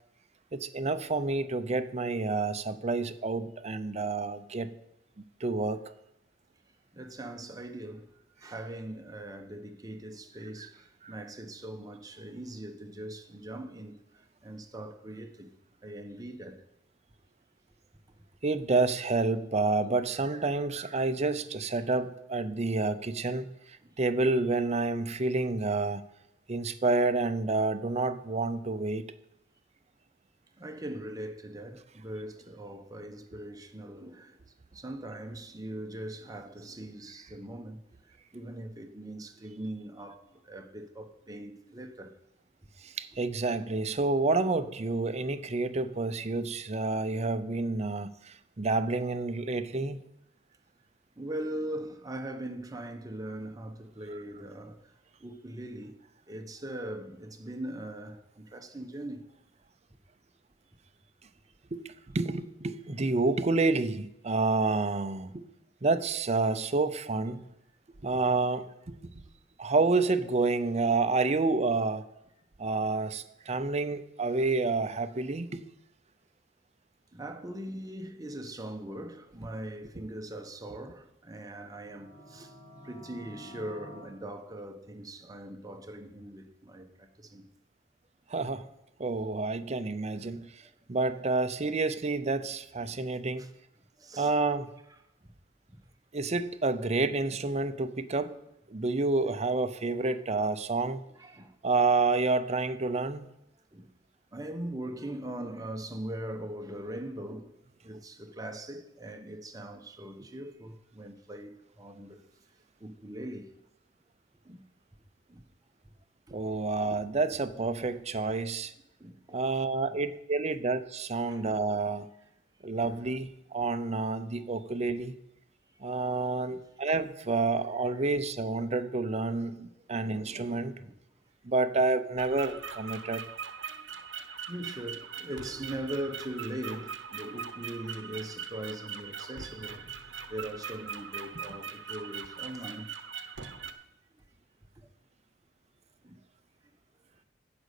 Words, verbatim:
It's enough for me to get my uh, supplies out and uh, get to work. That sounds ideal. Having a dedicated space makes it so much easier to just jump in and start creating. I envy that. It does help, uh, but sometimes I just set up at the uh, kitchen table when I am feeling uh, inspired and uh, do not want to wait. I can relate to that burst of uh, inspirational. Sometimes you just have to seize the moment, even if it means cleaning up a bit of paint later. Exactly. So, what about you? Any creative pursuits uh, you have been uh, dabbling in lately? Well, I have been trying to learn how to play the ukulele. It's uh, it's been an interesting journey. The ukulele. Uh, that's uh, so fun. Uh, how is it going? Uh, are you uh, uh, stumbling away uh, happily? Happily is a strong word. My fingers are sore, and I am pretty sure my dog uh, thinks I am torturing him with my practicing. Oh, I can imagine. But uh, seriously, that's fascinating. Uh, is it a great instrument to pick up? Do you have a favorite uh, song uh, you're trying to learn? I am working on uh, Somewhere Over the Rainbow. It's a classic and it sounds so cheerful when played on the ukulele. Oh, uh, that's a perfect choice. Uh, it really does sound uh, lovely on uh, the ukulele. Uh, I have uh, always wanted to learn an instrument, but I've never committed. You should. It's never too late. The ukulele is surprisingly accessible. There are so many great uh, tutorials online.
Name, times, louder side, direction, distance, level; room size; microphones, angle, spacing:
voice 1, 0.5-4.7 5.4-5.8 11.0-11.1 18.4-26.0 26.5-29.0 42.8-50.1 61.7-61.8 62.1-65.5 65.8-67.5 68.0-69.0 69.6-72.0 72.6-75.6 88.3-88.7 89.0-90.5 90.9-93.5 94.2-94.7 96.1-98.4 98.7-101.0 101.6-103.3 116.3-118.7 119.3-122.1 122.6-125.1 125.8-130.7 131.4-133.3, right 3 dB, 35° right, 0.6 m, -29 dB
voice 2, 6.9-15.5 15.8-16.6 23.8-24.0 30.6-34.4 34.7-42.2 51.2-54.9 55.2-56.0 56.3-59.3 67.3-67.4 77.1-82.5 82.8-87.5 90.1-90.3 92.8-93.0 93.4-93.5 94.0-94.3 95.2-95.3 95.7-95.8 100.1-100.2 101.2-101.6 103.7-103.9 104.3-107.5 107.8-112.2 112.8-113.5 114.4-114.6 115.3-115.5 115.8-115.9 116.3-116.6 119.0-119.4 119.9-120.0 121.3-121.4 126.5-126.6 127.9-128.1 130.8-130.9 133.7-133.9 134.1-142.9 144.1-144.2 144.7-144.9 146.0-146.2, right 1 dB, 20° right, 1.0 m, -41 dB
sound 1, 81.5-84.1, left 1 dB, 35° left, 2.5 m, -49 dB
sound 2, 132.2-143.7, right 6 dB, 70° right, 0.9 m, -41 dB
11.5 x 5.2 x 8.3 m
head